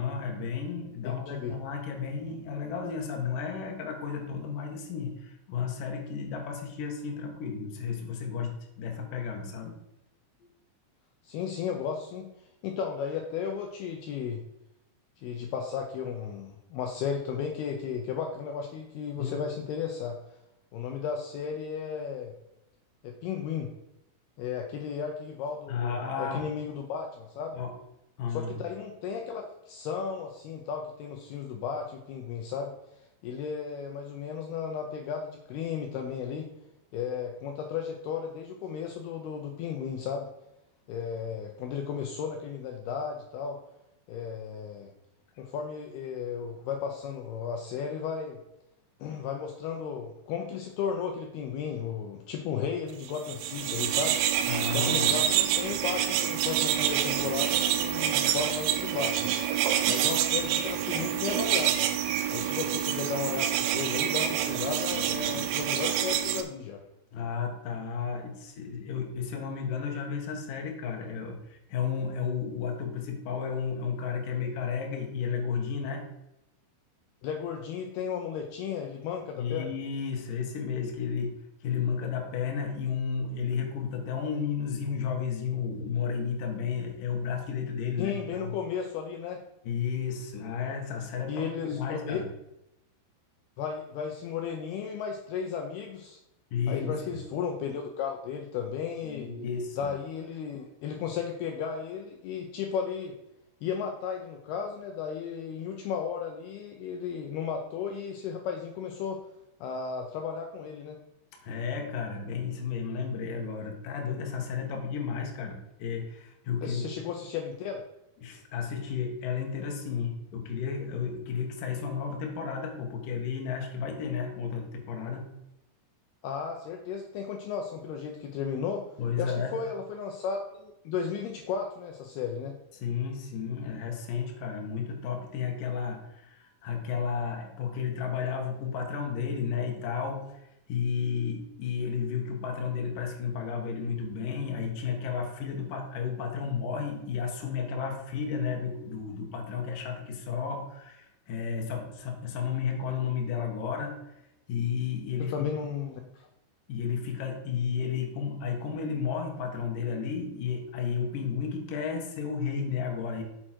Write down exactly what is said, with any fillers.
Não, é bem, dá vontade de Entendi. falar que é bem, é legalzinha, sabe? Não é aquela coisa toda, mas assim, uma série que dá pra assistir assim tranquilo. Não sei se você gosta dessa pegada, sabe? Sim, sim, eu gosto sim. Então, daí até eu vou te, te, te, te passar aqui um- uma série também que, que, que é bacana, eu acho que, que você vai se interessar. O nome da série é, é Pinguim. É aquele arquirrival do, do Ah, arqui-inimigo do Batman, sabe? ó, Só que daí ah, não tem aquela ficção assim tal que tem nos filmes do Batman e Pinguim, sabe? Ele é mais ou menos na, na pegada de crime também ali. É, conta a trajetória desde o começo do, do, do Pinguim, sabe? É, quando ele começou na criminalidade e tal. É, conforme é, vai passando a série, vai, vai mostrando como que ele se tornou aquele pinguim, o tipo o rei ali de Gotham City, ali, sabe? Só que no caso não tem o Batman, por enquanto na primeira temporada, fala mais do Batman. Mas é uma série que eu achei muito bem avaliada. Aí se você quiser dar uma olhada depois aí, dá uma pesquisada, é uma das melhores séries que eu já vi já. ah, tá. Se eu, se eu não me engano, eu já vi essa série, cara. É, é um, é o, o ator principal é um, é um cara que é meio careca e, e ele é gordinho, né? Ele é gordinho e tem uma muletinha, ele manca da perna. Isso, esse mês que ele, que ele manca da perna e um, ele recruta até um meninozinho, um jovenzinho, um moreninho também, é o braço direito dele, né? Sim, bem no começo ali, né? Isso, ah, essa série é E top eles, demais, cara. vai, vai esse moreninho e mais três amigos. Aí parece que Isso, eles furam o pneu do carro dele também. E isso. daí ele, ele consegue pegar ele e, tipo, ali, ia matar ele no caso, né? Daí, em última hora ali, ele não matou e esse rapazinho começou a trabalhar com ele, né? É, cara, bem isso mesmo, lembrei agora. Tá doido, essa série é top demais, cara. É, eu Você queria chegou a assistir ela inteira? assistir ela inteira assim. Eu queria, eu queria que saísse uma nova temporada, pô, porque ali, né, acho que vai ter, né, outra temporada. Ah, certeza que tem continuação pelo jeito que terminou. E Pois acho que foi, é. ela foi lançada em dois mil e vinte e quatro, né, essa série, né? Sim, sim, é recente, cara, muito top. Tem aquela, aquela, porque ele trabalhava com o patrão dele, né, e tal, e, e ele viu que o patrão dele parece que não pagava ele muito bem, aí tinha aquela filha do, pa- aí o patrão morre e assume aquela filha, né, do, do, do patrão que é chata que só, é, só, só, só não me recordo o nome dela agora, e Eu ele também não. e ele fica, e ele, como- aí como ele morre, o patrão dele ali, e aí o pinguim que quer ser o rei, né, agora.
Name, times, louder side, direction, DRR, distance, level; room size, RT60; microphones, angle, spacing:
voice 1, 0.0-9.8 10.4-10.5 19.2-19.3 25.7-26.5 27.5-27.7 28.2-28.6 54.5-55.1 64.9-65.5 67.1-76.0 79.4-81.3 81.6-88.5 89.6-92.3 96.5-97.2 99.0-99.9 111.4-116.8 118.2-125.2 129.0-129.5 132.8-140.4 140.7-154.0 154.5-155.3 156.7-163.2, left 6 dB, 60° left, 1 dB, 2.6 m, -32 dB
voice 2, 1.0-1.6 11.2-12.3 12.6-14.4 15.2-20.2 20.7-22.3 23.0-23.7 24.4-27.6 28.3-32.7 33.2-36.5 36.9-40.3 40.9-43.6 44.1-44.9 45.4-48.4 49.0-54.2 54.7-59.3 59.9-61.8 62.3-66.8 77.2-79.7 88.0-89.4 91.3-92.2 93.6-96.2 96.7-99.3 99.8-103.2 103.6-109.2 109.6-111.0 116.6-117.8 126.2-128.8 129.2-132.6 155.2-156.3, left 7 dB, 80° left, 3 dB, 2.3 m, -34 dB
sound 1, 53.2-66.4, right 10 dB, 85° right, 3.2 m, -27 dB
9.1 x 7.5 x 4.5 m, 0.88 s
omnidirectional pair, 5.4 m